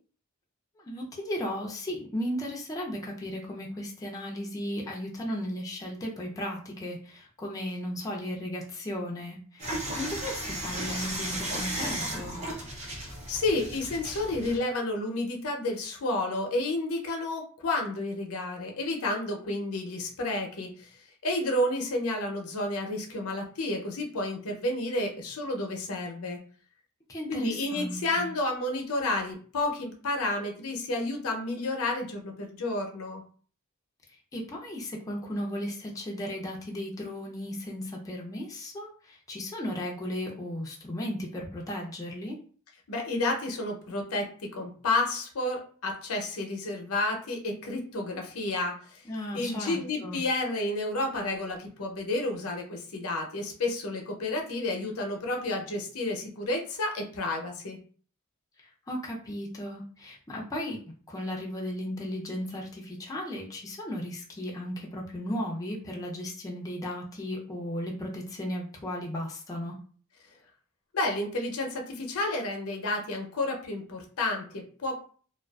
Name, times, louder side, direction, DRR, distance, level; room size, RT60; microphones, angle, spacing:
voice 1, 0.8-12.4 27.1-28.3 34.3-42.4 49.1-50.2 58.9-60.8 61.1-69.8, left 1 dB, 15° left, -2 dB, 0.4 m, -35 dB
sound 1, 9.6-14.6, right 1 dB, 30° right, 0.6 m, -35 dB
voice 2, 12.8-20.9 21.2-26.4 27.3-33.2 42.9-49.0 49.3-57.8 70.9-75.0, left 2 dB, 85° left, 2 dB, 0.6 m, -31 dB
2.3 x 2.3 x 2.2 m, 0.43 s
head